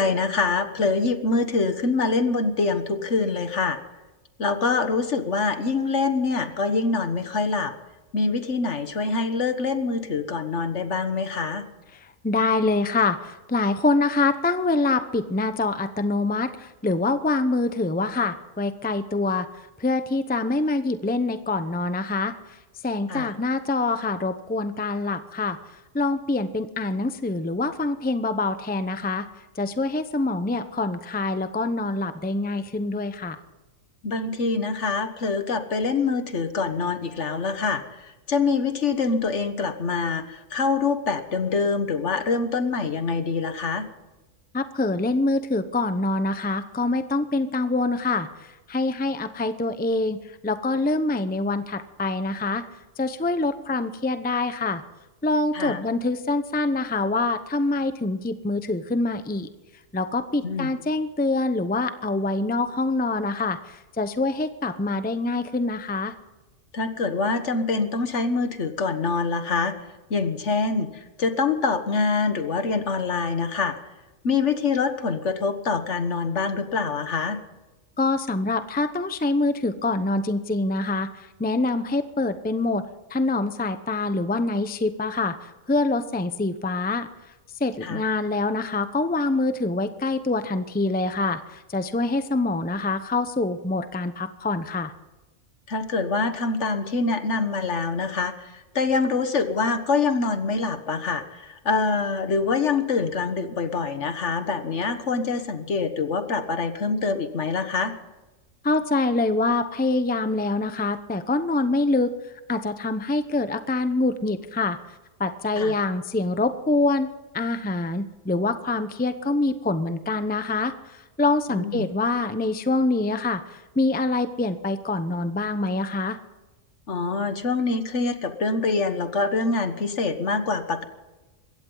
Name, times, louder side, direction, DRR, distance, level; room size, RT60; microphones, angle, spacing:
voice 1, 0.0-3.8 4.4-7.7 8.1-11.6 23.1-23.3 34.0-43.9 55.5-55.8 60.4-60.7 66.7-69.7 70.1-70.9 71.2-73.8 74.2-77.4 87.8-88.0 95.7-107.9 115.6-115.8 121.5-121.9 126.9-130.8, left 4 dB, 60° left, 9 dB, 1.6 m, -25 dB
voice 2, 12.2-19.5 19.8-22.3 22.8-25.6 25.9-29.3 29.6-33.4 44.5-52.6 53.0-54.8 55.2-59.5 59.9-66.1 78.0-82.8 83.1-87.1 87.6-94.9 108.6-112.1 112.5-114.8 115.2-126.2, left 2 dB, 10° left, 10 dB, 0.6 m, -25 dB
22.0 x 16.5 x 3.9 m, 1.1 s
omnidirectional pair, 1.4 m